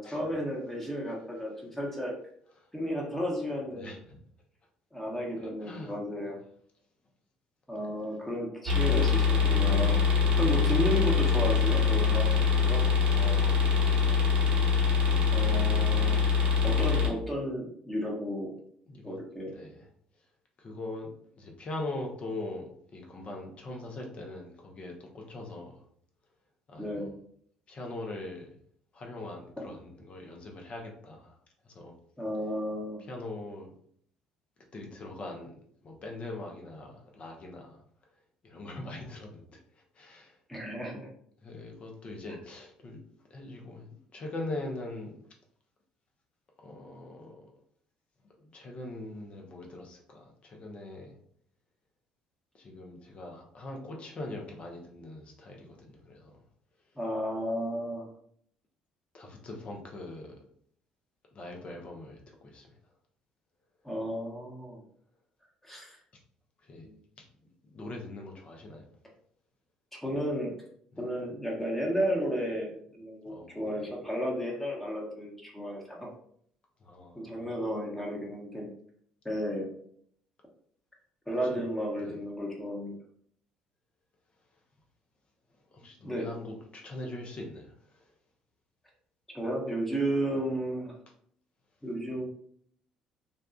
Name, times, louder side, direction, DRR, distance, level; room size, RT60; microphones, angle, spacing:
voice 1, 0.0-2.1 2.7-3.9 4.9-6.4 7.7-10.0 10.4-12.8 15.3-16.2 16.6-18.5 19.0-19.6 26.8-27.1 29.6-29.7 32.2-33.0 40.5-41.1 57.0-58.1 63.8-64.8 65.6-66.0 66.8-67.0 70.0-70.5 71.0-76.1 77.1-78.7 79.2-79.7 81.3-83.0 86.0-86.3 89.3-90.9 91.8-92.3, equal, 10° left, -2 dB, 0.9 m, -33 dB
voice 2, 3.7-4.2 5.4-5.9 10.0-10.5 13.1-14.5 18.9-19.9 20.6-21.1 21.4-25.8 26.7-27.1 27.7-28.5 28.9-31.4 31.6-31.9 33.1-33.7 34.7-35.6 35.8-37.8 38.4-39.6 39.9-40.3 41.4-43.0 43.3-45.1 46.6-47.5 48.4-51.2 52.5-56.3 59.1-60.4 61.3-62.7 66.6-66.9 67.2-67.3 67.7-68.9 70.9-71.0 73.3-73.9 76.8-77.4 81.4-81.6 82.0-82.2 85.7-88.0, left 2 dB, 45° left, 1 dB, 0.7 m, -42 dB
sound 1, 8.7-17.1, left 5 dB, 50° right, 0.9 m, -24 dB
2.6 x 2.3 x 2.3 m, 0.63 s
hypercardioid pair, 60°, 3 cm